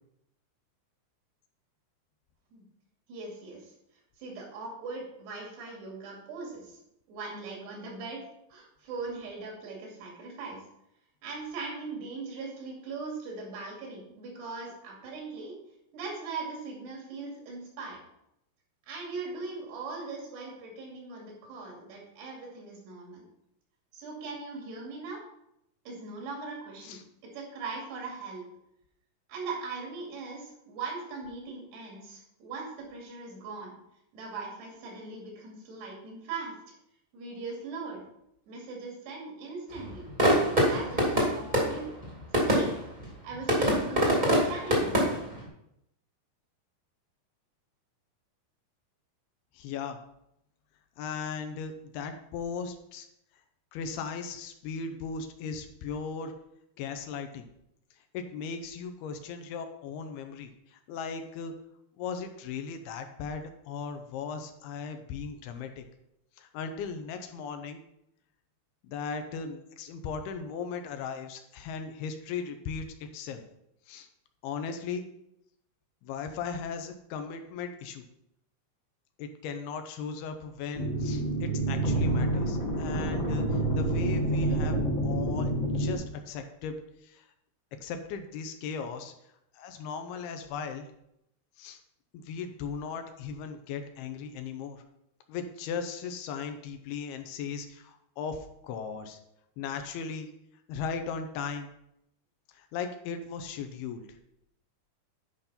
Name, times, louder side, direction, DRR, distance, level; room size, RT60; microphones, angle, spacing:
voice 1, 3.1-3.7 4.2-6.8 7.1-10.6 11.2-15.6 15.9-18.0 18.9-23.2 23.9-25.2 25.9-28.4 29.3-33.8 34.1-36.5 37.1-38.0 38.5-40.1 40.7-41.9 42.4-42.7 43.2-44.9, right 4 dB, 80° right, -1 dB, 4.6 m, -40 dB
sound 1, 39.7-45.5, equal, 20° right, 1.1 m, -26 dB
voice 2, 49.5-50.0 51.0-53.1 53.7-56.3 56.8-57.5 58.1-61.5 62.0-65.8 66.4-67.8 68.8-73.4 73.9-74.1 74.4-75.1 76.0-78.0 79.2-84.8 85.0-87.3 87.8-89.1 89.5-90.9 91.6-91.8 92.1-94.8 95.3-99.2 99.6-100.3 100.7-101.7 102.5-104.1, left 6 dB, 80° left, 7 dB, 2.7 m, -37 dB
sound 2, 80.7-86.0, right 1 dB, 50° left, 1.5 m, -28 dB
10.5 x 5.2 x 4.3 m, 0.79 s
omnidirectional pair, 4.7 m